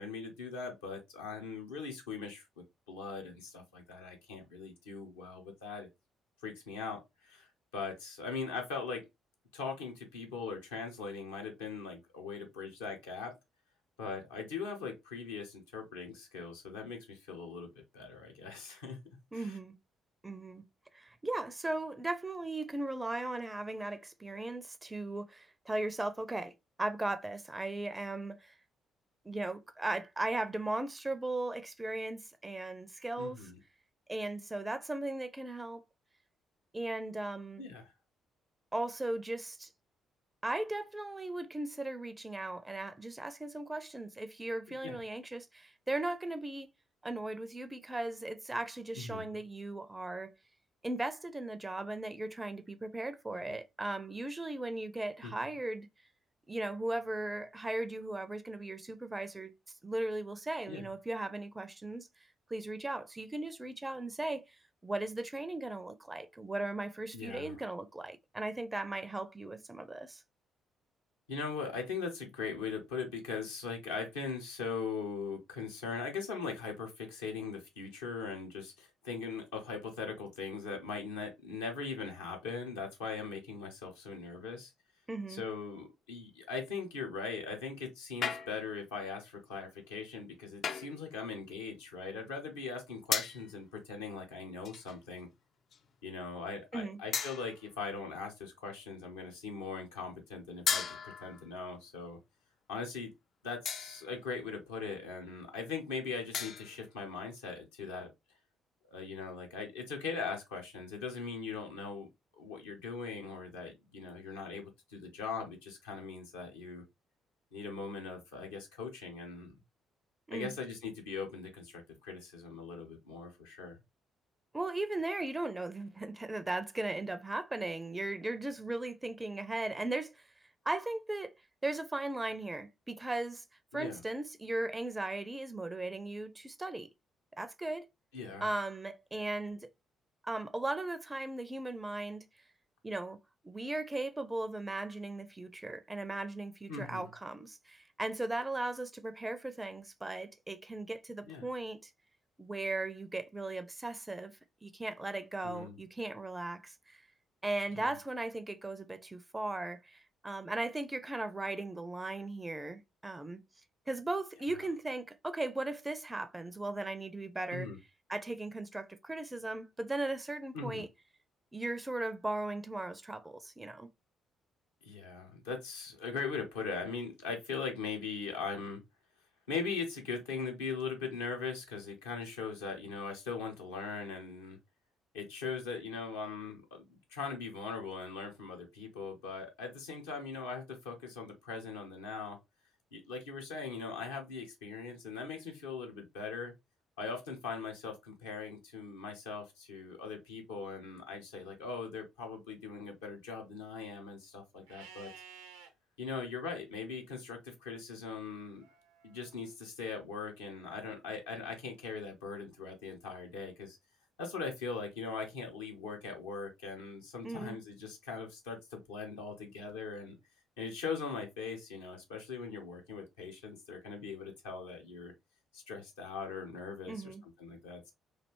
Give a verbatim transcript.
wanted me to do that, but I'm really squeamish with blood and stuff like that. I can't really do well with that. It freaks me out. But I mean, I felt like talking to people or translating might have been like a way to bridge that gap. But I do have like previous interpreting skills, so that makes me feel a little bit better, I guess. Mhm. Mhm. Yeah, so definitely you can rely on having that experience to tell yourself, "Okay, I've got this. I am, you know, I I have demonstrable experience and skills." hmm And so that's something that can help. And um Yeah. also just I definitely would consider reaching out and a just asking some questions. If you're feeling Yeah. really anxious, they're not gonna be annoyed with you because it's actually just showing hmm that you are invested in the job and that you're trying to be prepared for it. Um, usually when you get hmm hired, you know, whoever hired you, whoever's gonna be your supervisor, s literally will say, you know, Yeah. "If you have any questions, please reach out." So you can just reach out and say, "What is the training gonna look like? What are my first few days Yeah. gonna look like?" And I think that might help you with some of this. You know what? I think that's a great way to put it because, like, I've been so concerned. I guess I'm like hyper fixating the future and just thinking of hypothetical things that might ne- never even happen. That's why I'm making myself so nervous. Mhm. So y- I think you're right. I think it seems better if I ask for clarification because it seems like I'm engaged, right? I'd rather be asking questions and pretending like I know something. You know, I, I, Mhm. I feel like if I don't ask those questions, I'm gonna seem more incompetent than if I just pretend to know. So honestly, that's a great way to put it. And I think maybe I just need to shift my mindset to that. Uh, you know, like I, it's okay to ask questions. It doesn't mean you don't know what you're doing or that you know you're not able to do the job. It just kind of means that you need a moment of, I guess, coaching. And I guess Mm. I just need to be open to constructive criticism a little bit more for sure. Well, even there, you don't know that that that's gonna end up happening. You're you're just really thinking ahead, and there's I think that there's a fine line here because, for Yeah. instance, your anxiety is motivating you to study. That's good. Yeah. Um, and um, a lot of the time, the human mind, you know, we are capable of imagining the future and imagining future hmm outcomes. And so that allows us to prepare for things, but it can get to the Yeah. point where you get really obsessive. You can't let it go. You mm can't relax. And Yeah. that's when I think it goes a bit too far. Um, and I think you're kind of riding the line here. Um, because both you Yeah. can think, okay, what if this happens? Well, then I need to be better Mhm. at taking constructive criticism. But then at a certain point, Mhm. you're sort of borrowing tomorrow's troubles, you know? Yeah, that's a great way to put it. I mean, I feel like maybe I'm maybe it's a good thing to be a little bit nervous because it kind of shows that, you know, I still want to learn and it shows that, you know, I'm uh, trying to be vulnerable and learn from other people. But at the same time, you know, I have to focus on the present, on the now. Y- Like you were saying, you know, I have the experience and that makes me feel a little bit better. I often find myself comparing to myself to other people and I say like, oh, they're probably doing a better job than I am and stuff like that. But you know, you're right. Maybe constructive criticism just needs to stay at work, and I don't, I, I, I can't carry that burden throughout the entire day because that's what I feel like. You know, I can't leave work at work, and Mhm. sometimes it just kind of starts to blend all together, and and it shows on my face. You know, especially when you're working with patients, they're going to be able to tell that you're stressed out or nervous or Mhm. something like that.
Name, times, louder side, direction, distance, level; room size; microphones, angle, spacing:
voice 1, 0.0-5.9 6.4-9.0 9.5-13.4 14.0-17.7 17.9-19.0 19.3-19.6 33.2-33.6 37.6-37.9 44.8-45.0 49.0-49.2 53.3-53.4 55.2-55.3 60.7-60.9 67.1-67.6 71.3-84.7 85.3-95.3 96.0-102.2 102.7-103.1 103.4-108.1 108.9-112.1 112.4-116.8 117.5-119.5 120.3-123.7 133.7-134.0 138.1-138.5 146.7-147.1 151.2-151.5 155.4-155.8 157.7-157.9 167.5-167.8 170.5-170.8 174.8-178.8 179.5-184.6 185.1-186.8 187.1-192.4 192.9-196.5 197.0-205.1 206.0-208.6 209.0-213.8 214.2-220.2 220.6-225.1 225.5-227.9, left 5 dB, 75° left, 0.8 m, -40 dB
voice 2, 19.3-19.7 20.2-20.6 20.9-26.5 26.8-28.5 29.2-33.5 34.1-35.8 36.7-37.6 38.7-39.7 40.4-46.7 47.0-50.3 50.8-55.9 56.5-59.5 59.8-62.1 62.5-70.2 85.1-85.4 96.7-97.0 120.3-120.5 124.5-130.3 130.7-131.3 131.6-133.4 133.7-136.9 137.4-137.9 138.4-139.7 140.2-142.2 142.8-143.2 143.4-151.9 152.4-154.3 154.6-157.0 157.4-163.4 163.9-167.7 168.1-170.9 171.5-173.9 217.2-217.6 226.9-227.2, right 2 dB, 20° right, 0.4 m, -37 dB
sound 1, 88.2-88.8 90.6-91.0 93.1-93.5 94.6-95.1 95.7-95.9 97.1-97.7 100.7-101.5 103.7-104.1 106.3-106.9, left 7 dB, 55° left, 0.4 m, -36 dB
Livestock farm animals working animals, 204.7-205.7 208.5-209.5, right 5 dB, 80° right, 0.6 m, -53 dB
3.2 x 2.5 x 2.9 m
figure-of-eight pair, 45°, 0 cm